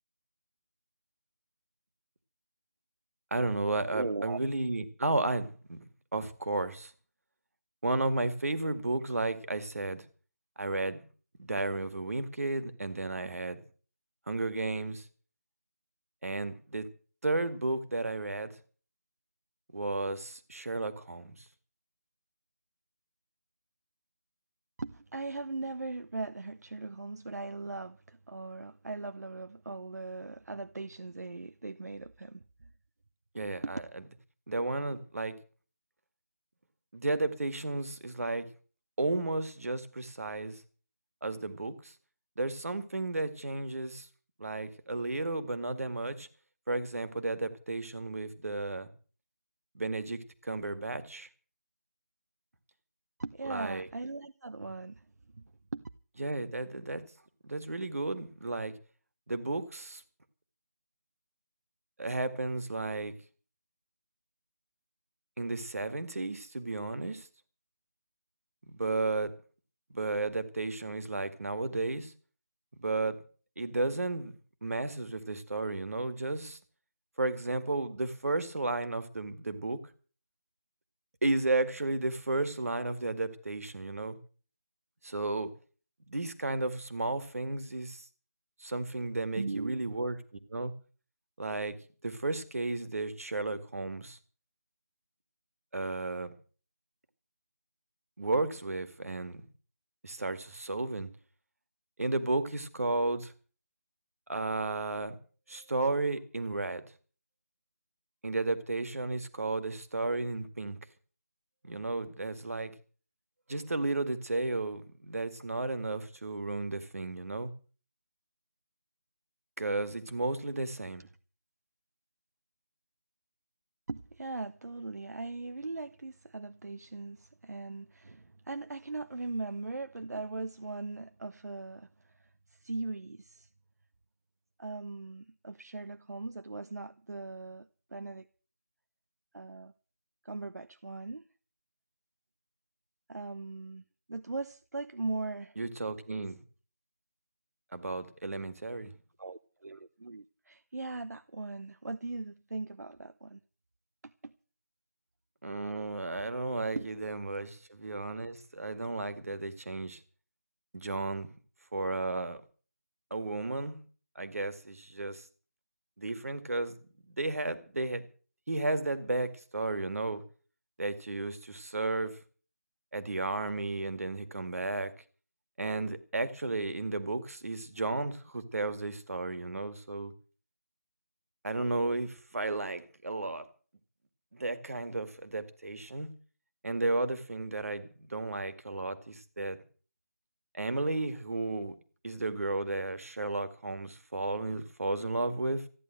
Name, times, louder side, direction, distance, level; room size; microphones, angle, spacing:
voice 1, 3.3-5.8 6.1-6.9 7.8-10.0 10.6-11.1 11.4-13.6 14.3-15.0 16.2-16.9 17.2-18.5 19.7-21.4 33.3-33.8 34.5-35.3 36.9-38.5 39.0-40.6 41.2-41.9 42.4-44.1 44.4-46.3 46.7-48.9 49.7-51.3 53.5-53.9 56.2-57.0 57.4-58.7 59.3-60.0 62.0-63.1 65.4-67.3 68.7-69.3 69.9-72.1 72.8-73.2 73.6-74.3 74.6-76.6 77.2-79.8 81.2-84.2 85.0-85.5 86.1-88.0 88.6-90.2 90.5-90.7 91.4-91.8 92.0-94.2 95.7-96.3 98.2-99.5 100.0-101.1 102.0-103.3 104.3-105.2 105.5-106.9 108.2-110.8 111.6-112.7 113.5-117.5 119.6-121.0 145.6-146.4 147.7-148.9 155.4-160.0 160.7-161.3 161.7-162.4 163.1-163.8 164.2-165.3 166.0-166.7 167.1-168.0 168.5-170.2 170.8-172.2 172.9-174.9 175.6-180.1 181.4-183.5 184.3-186.1 186.6-189.6 190.5-191.8 192.0-195.6, right 2 dB, 60° right, 2.1 m, -33 dB
voice 2, 3.9-4.4 24.8-32.7 33.6-33.8 53.2-55.1 55.4-55.9 89.4-89.8 123.9-133.5 134.6-138.3 139.3-139.7 140.2-141.3 143.1-143.8 144.1-145.6 149.2-153.4 154.0-154.3 156.7-156.9, right 3 dB, 80° right, 0.8 m, -39 dB
14.5 x 10.0 x 7.8 m
figure-of-eight pair, 180°, 9 cm